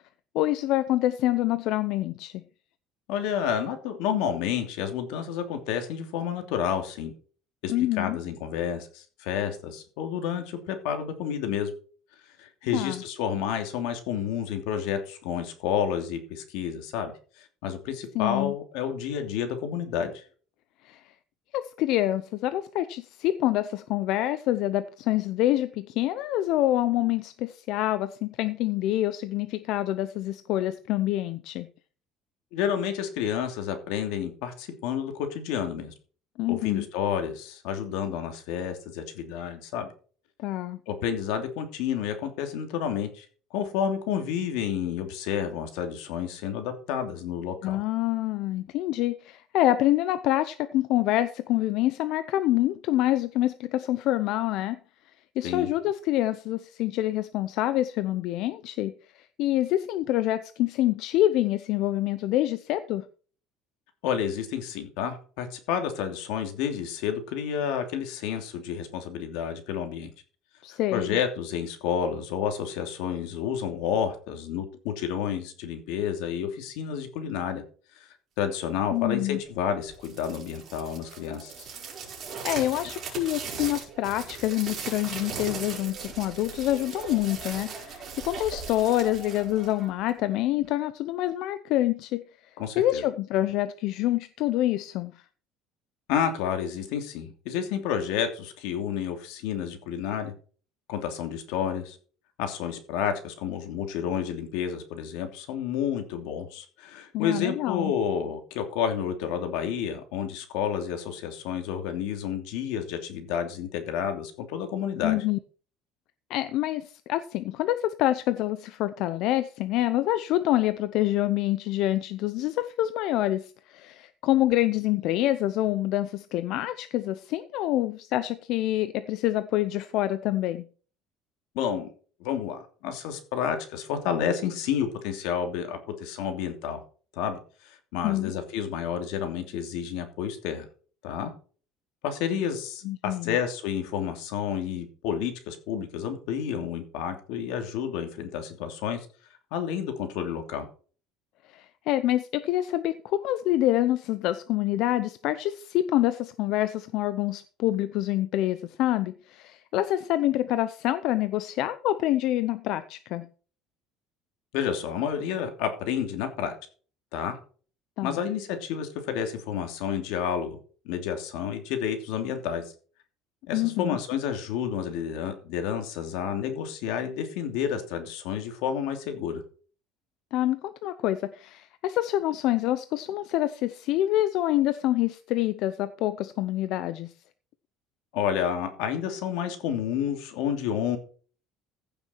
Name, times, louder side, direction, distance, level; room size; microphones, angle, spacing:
voice 1, 0.3-2.4 7.7-8.2 12.7-13.0 18.1-18.5 20.8-21.1 21.5-31.7 36.4-36.9 40.4-40.8 47.6-54.8 55.4-63.0 70.6-71.2 78.9-79.4 82.4-92.2 92.8-95.2 107.1-107.9 115.0-115.4 116.3-130.6 138.0-138.3 142.8-143.4 151.5-163.3 168.0-168.2 173.5-174.0 180.3-187.1, left 14 dB, 55° left, 0.6 m, -26 dB
voice 2, 3.1-7.1 7.6-11.7 12.4-20.2 32.5-35.9 36.5-39.9 40.9-43.3 43.5-47.8 55.4-55.7 64.0-70.1 70.9-77.6 77.9-78.1 78.4-81.7 92.6-93.0 96.1-100.3 100.9-102.0 102.4-115.2 131.5-131.9 132.2-136.8 137.2-140.7 141.0-141.3 142.0-149.1 149.5-150.7 164.5-166.5 167.1-167.4 168.0-170.6 170.8-172.7 173.5-179.4 188.1-191.0, left 8 dB, 80° left, 2.9 m, -30 dB
sound 1, 79.9-90.2, right 5 dB, 30° right, 5.2 m, -38 dB
15.5 x 7.0 x 4.6 m
cardioid pair, 175°, 0 cm